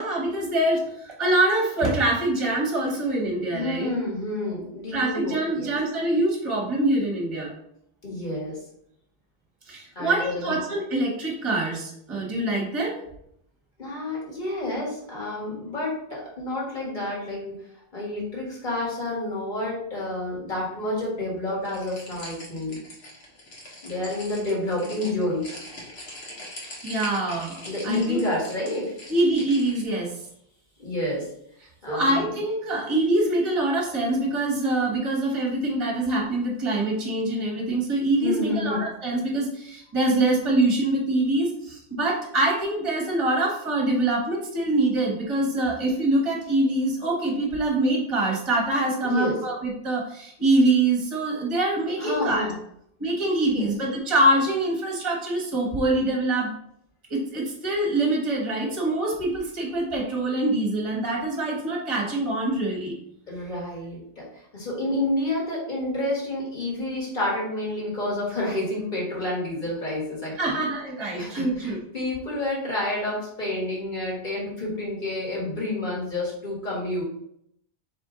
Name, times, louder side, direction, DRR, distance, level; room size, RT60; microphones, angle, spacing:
voice 1, 0.0-3.9 4.9-7.5 9.7-13.0 26.8-27.6 27.8-28.2 29.1-30.1 31.9-52.5 53.0-56.5 57.1-63.0 70.4-71.8, right 2 dB, 25° right, -1 dB, 1.1 m, -24 dB
voice 2, 3.5-5.7 8.0-8.6 10.0-10.6 13.8-17.5 17.9-22.8 23.8-25.5 27.7-28.9 30.8-31.3 31.8-32.3 38.2-38.8 49.0-49.4 52.0-52.5 53.4-53.7 63.3-64.3 64.5-70.6 71.2-77.0, left 2 dB, 45° left, -4 dB, 1.7 m, -29 dB
sound 1, 21.6-29.8, left 1 dB, 85° left, 1.5 m, -42 dB
4.2 x 3.1 x 3.7 m, 0.72 s
omnidirectional pair, 1.2 m